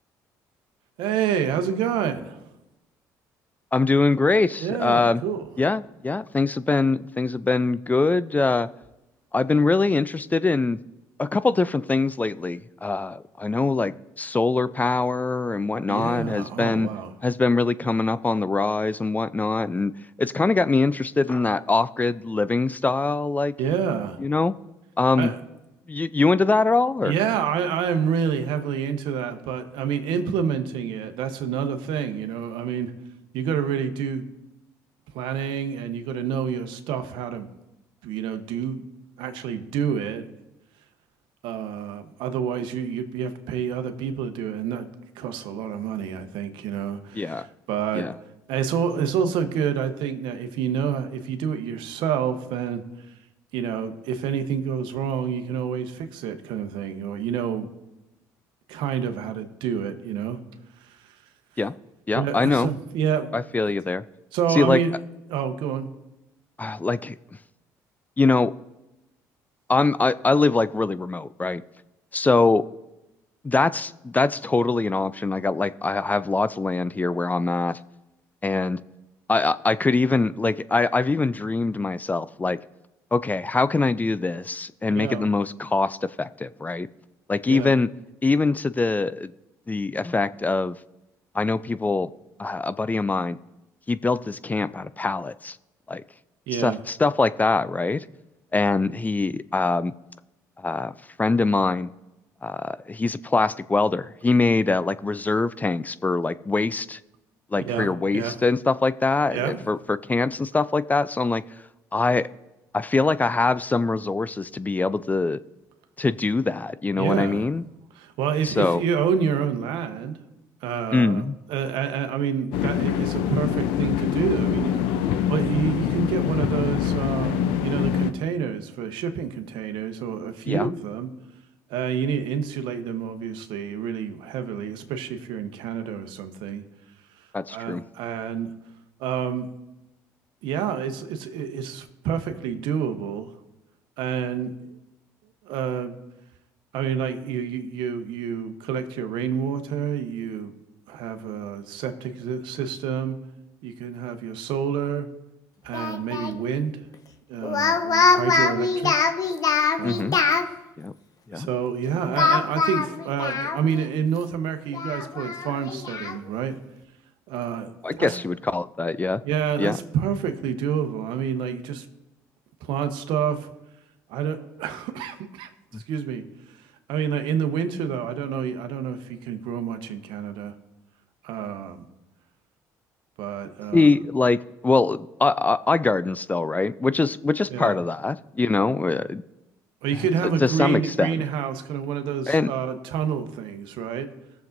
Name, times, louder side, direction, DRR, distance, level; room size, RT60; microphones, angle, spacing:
voice 1, 1.0-2.4 4.6-5.5 15.9-17.1 23.6-24.2 25.2-25.4 27.0-32.9 33.3-34.2 35.1-37.5 38.0-38.8 39.2-40.3 41.4-44.9 45.1-48.1 48.5-52.8 53.5-57.7 58.7-60.4 60.9-61.0 62.1-63.3 64.3-65.0 65.3-65.9 84.9-85.3 87.5-87.7 96.5-96.8 107.6-108.4 109.3-109.6 117.0-117.5 118.0-120.2 120.6-121.2 121.5-131.1 131.7-136.6 137.5-138.5 139.0-139.5 140.4-143.3 144.0-144.8 145.4-145.9 146.7-150.5 150.9-153.2 153.6-155.1 155.6-156.9 157.3-159.1 159.7-160.1 161.3-166.6 167.3-168.2 169.2-171.9 172.6-173.5 174.1-176.6 176.9-180.5 181.2-181.8 183.2-183.9 187.5-187.7 189.8-194.1, right 7 dB, 75° right, 7 dB, 1.0 m, -28 dB
voice 2, 3.7-5.2 5.6-8.7 9.3-10.8 11.2-16.9 17.2-19.9 20.2-23.5 24.2-24.5 25.0-25.3 25.9-27.1 47.1-47.5 47.9-48.1 61.6-61.7 62.1-62.7 63.3-64.0 64.5-64.8 66.6-67.1 68.2-68.5 69.7-71.6 72.1-72.6 73.4-77.8 78.4-78.8 79.3-82.6 83.1-86.9 87.3-87.9 88.2-89.3 89.7-90.8 91.3-92.1 92.4-93.4 93.9-95.6 95.9-96.0 96.5-98.0 98.5-99.9 100.6-100.9 101.2-101.9 102.4-107.0 107.5-111.4 111.9-112.3 112.7-115.4 116.0-117.6 118.4-118.8 120.9-121.4 130.5-130.7 137.3-137.8 159.8-160.2 160.8-160.9 161.3-161.5 167.8-169.2 169.6-169.8 175.7-175.8 183.7-184.4 184.6-189.2 190.4-191.2 192.3-192.5, left 3 dB, 20° left, 16 dB, 0.4 m, -23 dB
sound 1, 122.5-128.1, left 10 dB, 80° left, 0.6 m, -24 dB
Speech, 155.7-156.3 157.4-160.5 162.2-163.9 164.2-164.3 164.7-166.2, left 4 dB, 45° left, 1.1 m, -23 dB
20.0 x 7.1 x 2.6 m, 0.96 s
hypercardioid pair, 65°, 8 cm